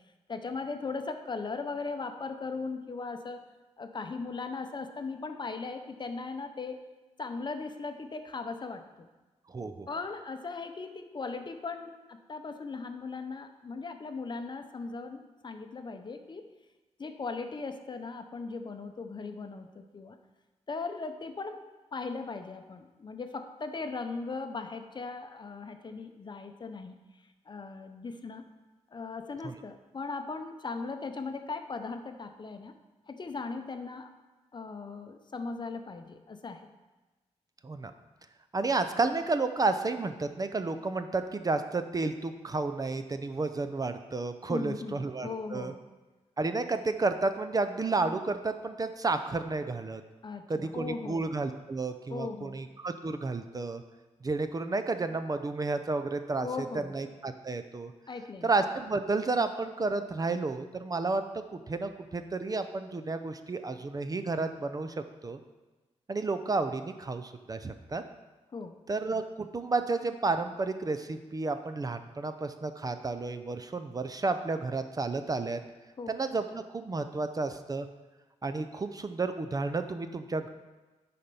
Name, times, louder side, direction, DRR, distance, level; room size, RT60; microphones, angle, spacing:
voice 1, 0.3-3.5 3.8-6.8 7.2-9.1 9.9-16.5 17.0-20.2 20.7-21.6 21.9-28.5 28.9-32.7 33.1-34.1 34.5-36.7 44.5-45.8 50.2-51.3 52.1-52.5 56.4-56.9 58.1-58.5 68.5-68.8 76.0-76.1, left 4 dB, 40° left, 7 dB, 0.7 m, -38 dB
voice 2, 9.5-9.9 29.4-29.5 37.6-37.9 38.5-45.7 46.4-50.0 50.5-53.8 54.2-56.5 56.9-57.9 58.4-65.4 66.1-68.0 68.9-75.6 76.1-77.9 78.4-80.5, right 3 dB, 30° right, 9 dB, 0.5 m, -31 dB
9.9 x 4.3 x 5.4 m, 1.2 s
wide cardioid pair, 100°, 12 cm